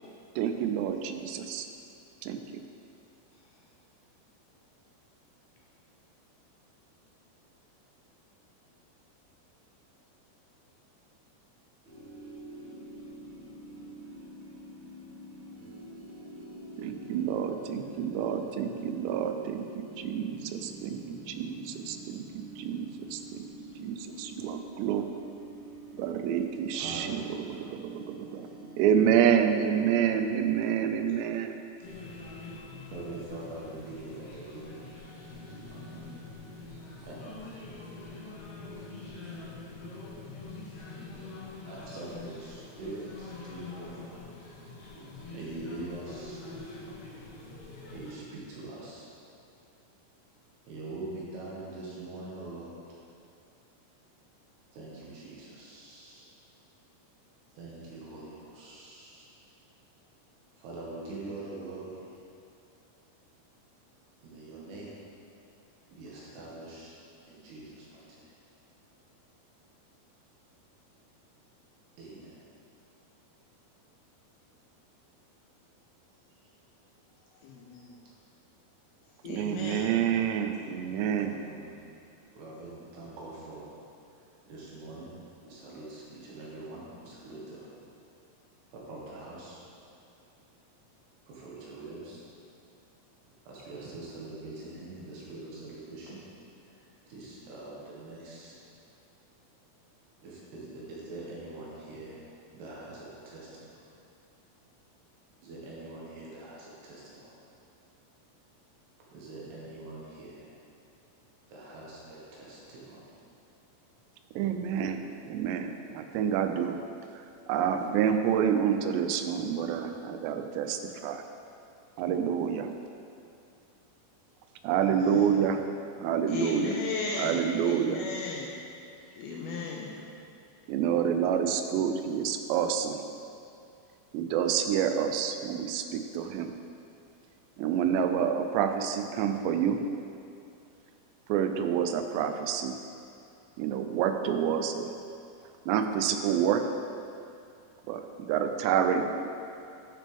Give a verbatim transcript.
Thank you, Lord Jesus. Thank you. Thank you, Lord. Thank you, Lord. Thank you, Lord. Thank you, Jesus. Thank you, Jesus. Thank you, Jesus. Thank you, Jesus. You are glorious. Amen. Amen. Amen. Amen. Give you all the glory. May your name be established in Jesus' mighty name. Amen. Amen. Amen. We are going to thank God for this morning. We salute each and every one. We salute the Papa of the house, Prophet Richard Williams, as we are still celebrating him in the spirit of celebration. This uh, the next. If is, is there anyone here that has a testimony? Is there anyone here that has a testimony? Is there anyone here that has a testimony? Amen. Amen. I think I do. I've been holding on to this one, but uh, I gotta testify. Hallelujah. Hallelujah. Hallelujah. Hallelujah. Amen. You know, the Lord is good. He is awesome. He does hear us when we speak to him. And whenever a prophecy comes for you, pray towards that prophecy. You know, work towards it. Not physical work, but you gotta tarry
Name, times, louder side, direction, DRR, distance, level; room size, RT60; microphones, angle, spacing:
voice 1, 0.4-1.7 2.2-2.4 16.8-21.0 21.3-23.4 23.8-25.1 26.0-27.2 27.7-28.5 28.8-31.6 79.3-81.4 114.4-116.8 117.1-121.2 122.0-122.7 124.6-125.6 126.0-126.7 127.2-128.0 130.7-133.0 134.1-136.5 137.6-139.8 141.3-142.8 143.6-144.9 145.7-146.6 147.9-149.1, right 8 dB, 90° right, 7 dB, 2.8 m, -28 dB
sound 1, 11.8-29.9, right 1 dB, 55° right, 2.2 m, -46 dB
voice 2, 26.8-27.7 32.8-34.9 35.3-36.0 36.5-36.7 37.0-37.2 41.6-44.3 45.3-46.5 47.9-49.1 50.7-53.0 54.7-56.2 57.5-59.3 60.6-62.2 64.2-65.1 65.9-67.0 67.3-68.3 72.0-72.4 80.1-81.7 82.3-83.7 84.1-84.2 84.5-85.1 85.4-87.7 88.7-89.6 91.3-92.2 93.4-96.2 96.7-98.6 100.2-102.2 102.5-103.8 105.4-107.4 109.1-110.5 111.5-113.1 125.1-125.5, right 2 dB, 75° right, -5 dB, 3.5 m, -44 dB
sound 2, 31.8-48.1, left 3 dB, 65° left, 3.4 m, -44 dB
voice 3, 79.2-80.0 124.8-125.4 126.3-128.5 129.2-130.0, left 4 dB, 85° left, -2 dB, 2.2 m, -35 dB
11.0 x 6.1 x 3.5 m, 2.6 s
omnidirectional pair, 4.9 m